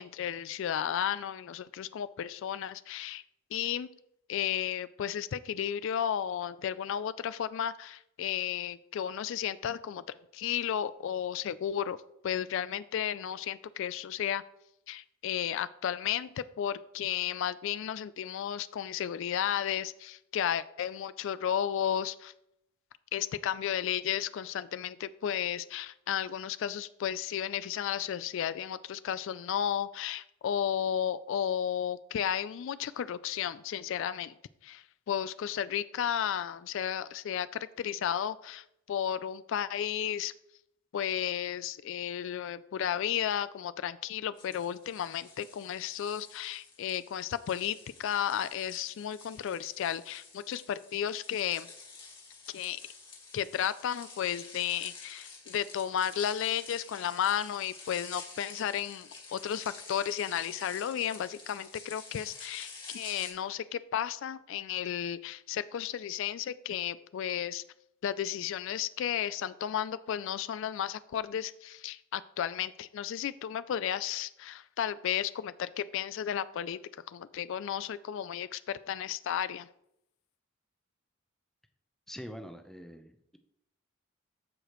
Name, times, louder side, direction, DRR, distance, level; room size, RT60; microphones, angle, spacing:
voice 1, 0.0-3.2 3.5-3.9 4.3-10.0 10.3-12.0 12.2-14.4 14.9-22.3 23.1-34.3 34.6-40.3 40.9-51.7 52.5-52.8 53.3-67.6 68.0-76.8 77.1-79.7, left 9 dB, 65° left, 16 dB, 0.3 m, -33 dB
vhs tape, 44.4-63.3, left 4 dB, 25° left, 1.8 m, -49 dB
voice 2, 82.1-83.4, equal, ahead, 6 dB, 0.6 m, -45 dB
14.5 x 4.9 x 3.0 m, 0.78 s
head